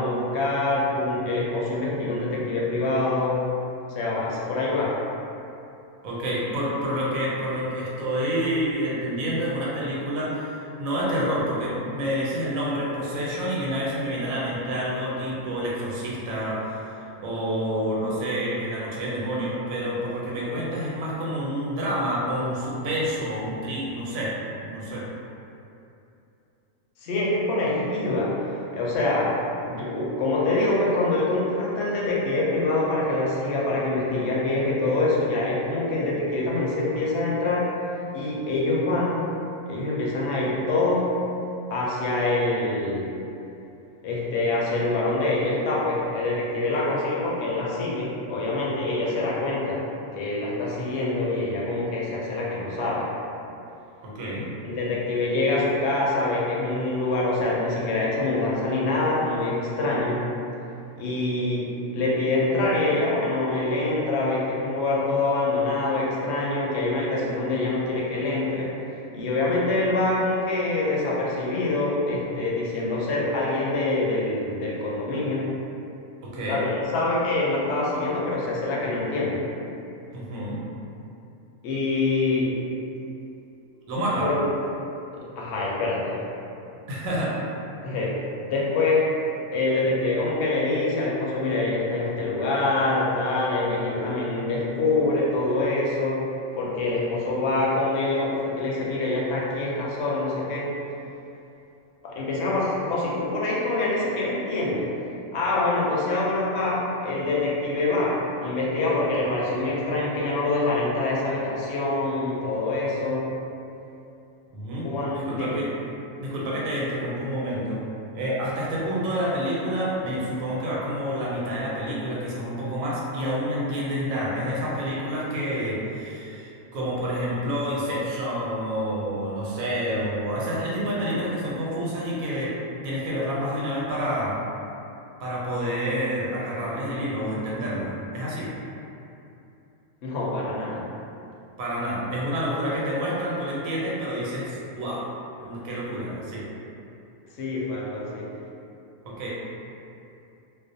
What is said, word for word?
buscar eh, posibles clientes de actividad privada, o sea, va, por ahí va. Ok, por, por lo que, por lo que estoy entendiendo, es una película no de terror, porque me dices el nombre Possession y de una vez se me viene a la mente algo tipo El Exorcista o no sé, La Noche del Demonio, pero por lo que me cuentas es más como un drama o un suspenso, un thriller, no sé, no sé. Sí, es que por ahí iba. O sea, yo- u- como te digo, pues cuando él contrata al detective privado para que la siga, para que investigue al viejo y todo eso, ya es como que el detective también se empieza a adentrar y ellos van, ellos empiezan a ir todos hacia el, este, hacia el lugar donde ella está, pues el detective la consigue porque él la sigue, obviamente, y ella se da cuenta que él la está siguiendo y ella como que se hace la que no sabe. Ok, El detective llega a su casa, ve que es un lugar, o sea, ni siquiera ha hecho mudanza ni nada, muy extraño, y le pide entrar y ella, bueno, él entra, ve que es un lugar todo abandonado, extraño, que hay una habitación donde ella no quiere que él entre, y obviamente él va como que desapercibido, este, diciendo ser alguien de- del, del condominio. ok, O sea, él sabe que él la estaba siguiendo, pero se hace la que no entiende. ujú. Y Lo mata. bueno, ajá, espérate. Eje. Después, el detective como que le dice al esposo, mira, ella está en este lugar, tal, el viejito también descubre todo eso, porque el esposo va con él loco, fue que le dice, mira, ella está aquí, está sola, no sé qué. Empiezan a pasar esas cosas y tú por ahí todavía ni siquiera entiendes. Ah, bueno, entonces ahora va, el detective va, investiga porque le pareció muy extraño que ella no lo dejara entrar a esa habitación y todo eso. Ujú. Cuan- Disculpa dime. que, disculpa que te interrumpa un momento. Eh, hasta este punto de la película, me supongo que va como la mitad de la película, quizás un poco más, y aún no entiendes nada. Es de esas películas que, como por ejemplo Inception o no sé, o ese, ese tipo de películas que son confusas y que tienes que verlas más de una vez para, para poder agarrarles el hilo o entenderlas. Es así. No, para nada. Para nada. Es una locura que te muestran, tú lo entiendes, pero dices, wow, qué locura, así. Sí, fue algo así. Ok,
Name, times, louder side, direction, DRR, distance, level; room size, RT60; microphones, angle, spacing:
voice 1, 0.0-3.5 3.9-5.0 27.0-28.5 28.7-37.7 38.1-39.3 39.7-41.1 41.7-43.2 44.0-49.8 50.2-53.1 54.6-60.3 61.0-68.8 69.1-75.6 76.5-79.5 81.6-82.7 84.2-84.5 85.1-86.2 87.8-89.1 89.5-96.2 96.6-100.7 102.0-104.9 105.3-113.3 114.8-115.6 140.0-140.8 147.4-148.3, left 2 dB, 65° left, -5 dB, 0.7 m, -25 dB
voice 2, 6.0-25.1 54.0-54.5 76.2-76.6 80.1-80.6 83.9-84.3 86.9-87.4 114.5-115.7 116.2-117.8 118.1-132.5 132.8-134.4 135.2-138.5 141.6-145.0 145.4-146.5 149.0-149.3, equal, 85° right, -6 dB, 1.0 m, -28 dB
2.3 x 2.0 x 2.6 m, 2.7 s
omnidirectional pair, 1.4 m